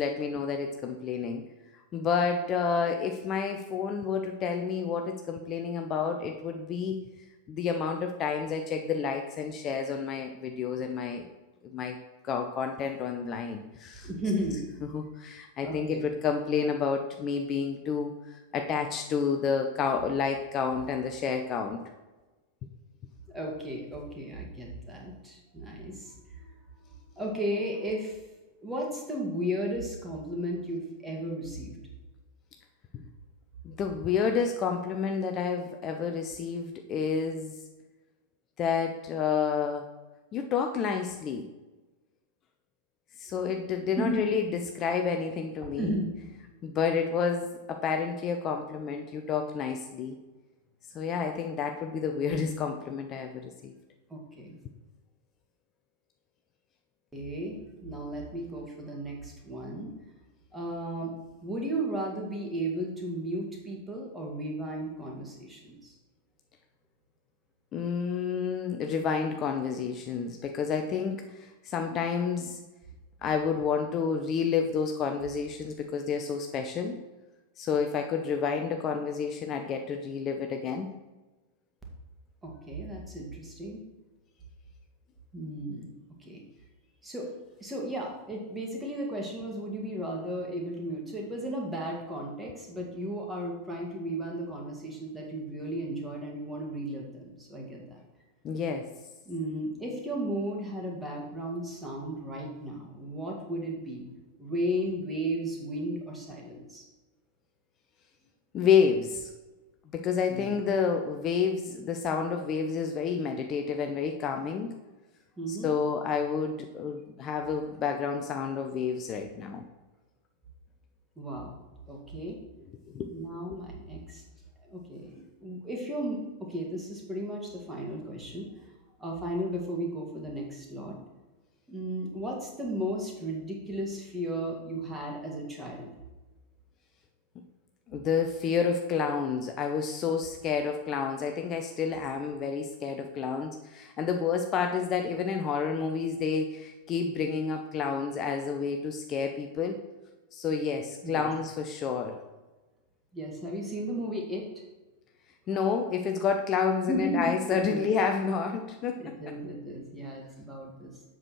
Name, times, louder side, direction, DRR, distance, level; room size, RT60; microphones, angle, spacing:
voice 1, 0.0-1.4 1.9-7.0 7.5-11.3 11.7-12.0 12.2-14.1 14.8-21.8 32.9-33.0 33.6-37.6 38.6-39.9 40.3-41.5 43.2-45.9 46.6-50.2 50.9-53.7 67.7-72.6 73.2-77.0 77.6-80.9 98.4-98.9 108.5-109.3 109.9-114.7 115.5-119.6 122.9-123.1 123.5-123.6 137.9-149.8 150.3-152.2 155.5-159.1, left 6 dB, 30° left, 4 dB, 0.7 m, -30 dB
voice 2, 14.0-14.6 15.6-16.0 23.3-26.5 26.9-28.2 28.6-31.8 44.0-44.2 45.6-46.1 52.3-52.4 54.1-54.6 57.1-59.9 60.5-61.1 61.4-65.9 82.4-83.8 85.3-85.9 86.2-86.4 87.0-87.3 87.6-98.0 99.3-104.0 104.4-106.8 110.3-110.5 115.4-115.7 121.2-121.6 121.9-122.4 123.1-124.2 124.6-128.5 129.0-130.9 131.7-135.9 151.0-151.3 153.1-154.5 156.9-157.3 157.7-157.8 159.0-160.9, right 1 dB, 10° right, -1 dB, 2.2 m, -35 dB
7.5 x 6.4 x 4.6 m, 1.1 s
figure-of-eight pair, 90°, 0 cm